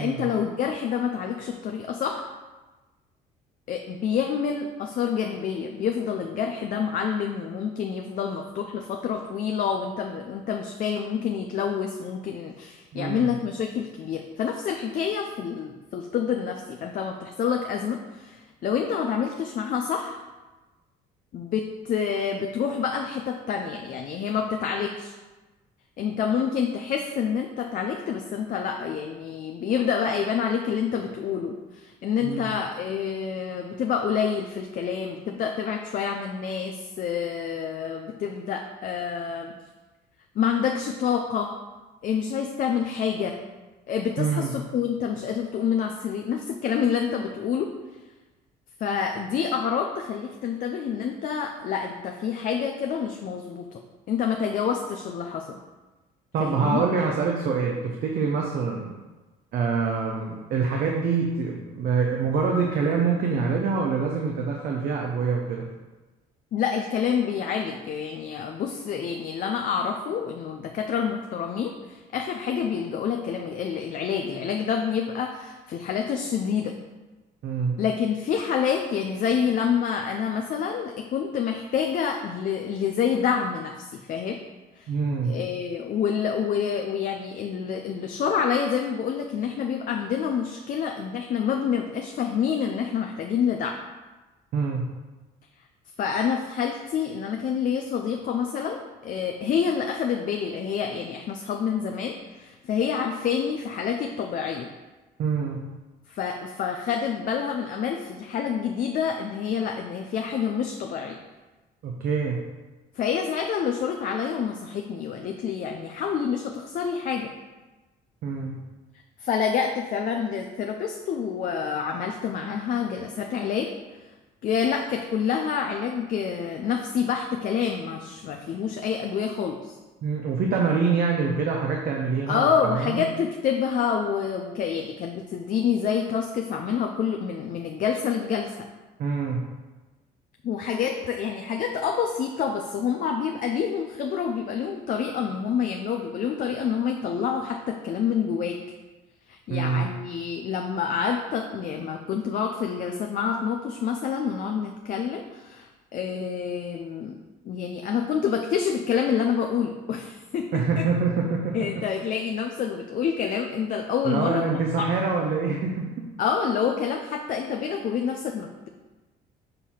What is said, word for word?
انت لو الجرح ده ما اتعالجش بطريقه صح بيعمل اثار جانبيه، بيفضل الجرح ده معلم وممكن يفضل مفتوح لفتره طويله وانت وانت مش فاهم، ممكن يتلوث، ممكن يعمل لك مشاكل كبيره. فنفس الحكايه في في الطب النفسي. فانت لما بتحصل لك ازمه لو انت ما اتعاملتش معاها صح بت بتروح بقى لحتت تانية، يعني هي ما بتتعالجش. انت ممكن تحس ان انت اتعالجت بس انت لا، يعني بيبدا بقى يبان عليك اللي انت بتقوله، ان انت بتبقى قليل في الكلام، بتبدا تبعد شويه عن الناس، بتبدا ما عندكش طاقه، مش عايز تعمل حاجه، بتصحى الصبح وانت مش قادر تقوم من على السرير، نفس الكلام اللي انت بتقوله. فدي اعراض تخليك تنتبه ان انت لا، انت في حاجه كده مش مظبوطه، انت ما تجاوزتش اللي حصل. طب هقول لي هسألك سؤال، تفتكري مثلا الحاجات دي مجرد الكلام ممكن يعالجها ولا لازم يتدخل فيها أدوية وكده؟ لا، الكلام بيعالج. يعني بص، يعني اللي انا اعرفه انه الدكاتره المحترمين اخر حاجه بيلجأوا لها الكلام العلاج. العلاج ده بيبقى في الحالات الشديده، لكن في حالات يعني زي لما انا مثلا كنت محتاجه لزي دعم نفسي، فاهم؟ إيه ويعني اللي شار عليا زي ما بقول لك ان احنا بيبقى عندنا مشكله ان احنا ما بنبقاش فاهمين ان احنا محتاجين لدعم. فانا في حالتي ان انا كان ليا صديقه مثلا هي اللي اخذت بالي، اللي هي يعني احنا اصحاب من زمان، فهي عارفاني في حالاتي الطبيعيه، فخدت بالها من امال في الحاله الجديده ان هي لا، ان هي فيها حاجه مش طبيعيه. اوكي. فهي ساعتها اللي شارت عليا ونصحتني وقالت لي يعني حاولي، مش هتخسري حاجه. فلجأت فعلا للثيرابيست وعملت معاها جلسات علاج. لا، كانت كلها علاج نفسي بحت، كلام مش ما فيهوش اي ادويه خالص. وفي تمارين يعني وكده وحاجات تعمليها؟ اه، حاجات تكتبها، وك يعني كانت بتديني زي تاسكس اعملها كل من من الجلسه للجلسه. امم وحاجات يعني حاجات اه بسيطه، بس هم بيبقى ليهم خبره وبيبقى ليهم طريقه ان هم يعملوها، بيبقى ليهم طريقه ان هم يطلعوا حتى الكلام من جواك. يعني لما قعدت لما كنت بقعد في الجلسات معاها اتناقش مثلا ونقعد نتكلم، يعني انا كنت بكتشف الكلام اللي انا بقوله. انت تلاقي نفسك بتقول كلام انت الاول مره انت ساحره ولا ايه؟ اه، اللي هو كلام حتى انت بينك وبين نفسك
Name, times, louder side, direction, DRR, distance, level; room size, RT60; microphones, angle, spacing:
voice 1, 0.0-2.3 3.7-20.2 21.3-25.1 26.0-39.5 40.4-41.5 42.0-43.4 43.9-47.7 48.8-53.8 54.1-55.6 56.4-56.8 66.5-76.8 77.8-84.4 84.8-84.9 85.3-93.8 96.0-104.7 106.1-111.2 113.0-117.3 119.2-123.7 124.4-129.7 132.3-138.7 140.4-148.6 149.3-157.2 157.4-160.5 160.8-160.9 161.5-164.4 164.8-164.9 166.2-168.7, left 7 dB, 55° left, 3 dB, 0.5 m, -27 dB
voice 2, 12.9-13.3 32.2-32.5 44.2-44.5 56.3-58.9 59.5-65.7 77.4-77.8 84.9-85.4 94.5-94.9 105.2-105.6 111.8-112.4 118.2-118.6 130.0-133.1 139.0-139.4 149.5-149.9 160.5-161.7 164.0-166.0, right 5 dB, 60° right, 0 dB, 0.8 m, -25 dB
6.6 x 2.7 x 5.7 m, 1.2 s
cardioid pair, 110°, 17 cm